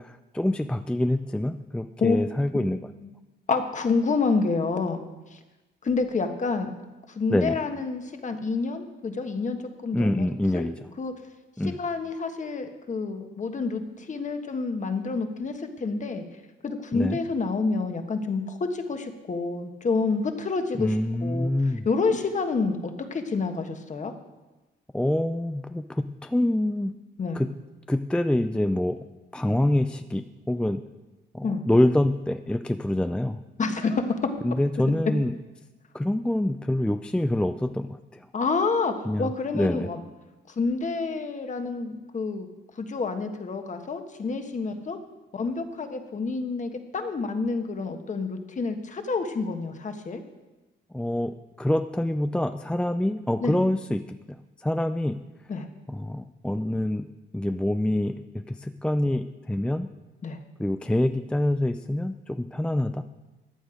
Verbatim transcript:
쪼금씩 바뀌긴 했지만 그렇게 오. 살고 있는 것 같아요. 아 궁금한 게요. 근데 그 약간 네네. 군대라는 시간 이 년 그죠? 이 년 쪼끔 음음 이 넘었죠? 년이죠. 그 음. 시간이 사실 그 모든 루틴을 좀 만들어 놓긴 했을 텐데 그래도 네. 군대에서 나오면 약간 좀 퍼지고 싶고 좀 흐트러지고 싶고 음. 요런 시간은 어떻게 지나가셨어요? 어 뭐 보통 네. 그 그때를 이제 뭐 방황의 시기 혹은 어 음. 놀던 때 이렇게 부르잖아요. 근데 맞아요. 네. 저는 그런 건 별로 욕심이 별로 없었던 것 같아요. 아. 와 그냥 그러면 네네. 막 군대라는 그 구조 안에 들어가서 지내시면서 완벽하게 본인에게 딱 맞는 그런 어떤 루틴을 찾아오신 거네요 사실. 어 그렇다기보다 사람이 어 네. 그럴 수 있겠다. 사람이 네. 어 어느 이게 몸이 이렇게 습관이 되면 네. 그리고 계획이 짜여져 있으면 쪼금 편안하다?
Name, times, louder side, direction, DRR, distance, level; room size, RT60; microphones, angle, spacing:
voice 1, 0.0-2.8 7.3-7.6 9.9-10.8 11.6-11.8 16.9-17.2 20.7-21.9 24.9-26.9 27.3-27.5 27.9-29.1 29.3-30.8 31.3-33.4 34.4-35.4 35.9-38.3 39.1-39.9 50.9-55.2 55.9-57.1 57.3-59.9 60.6-63.0, left 1 dB, 5° left, 9 dB, 0.4 m, -26 dB
voice 2, 2.0-2.7 3.0-3.1 3.5-5.0 5.3-5.4 5.8-6.7 7.1-10.3 10.5-10.7 11.0-11.1 11.8-16.2 16.6-20.9 21.2-21.5 21.8-24.1 27.2-27.4 31.4-31.6 33.6-34.0 38.3-40.0 40.6-42.5 42.8-45.0 45.3-50.2 53.4-53.6 55.5-55.7 60.2-60.4, left 4 dB, 40° left, 6 dB, 1.5 m, -28 dB
14.5 x 9.4 x 5.1 m, 1.1 s
cardioid pair, 90°, 20 cm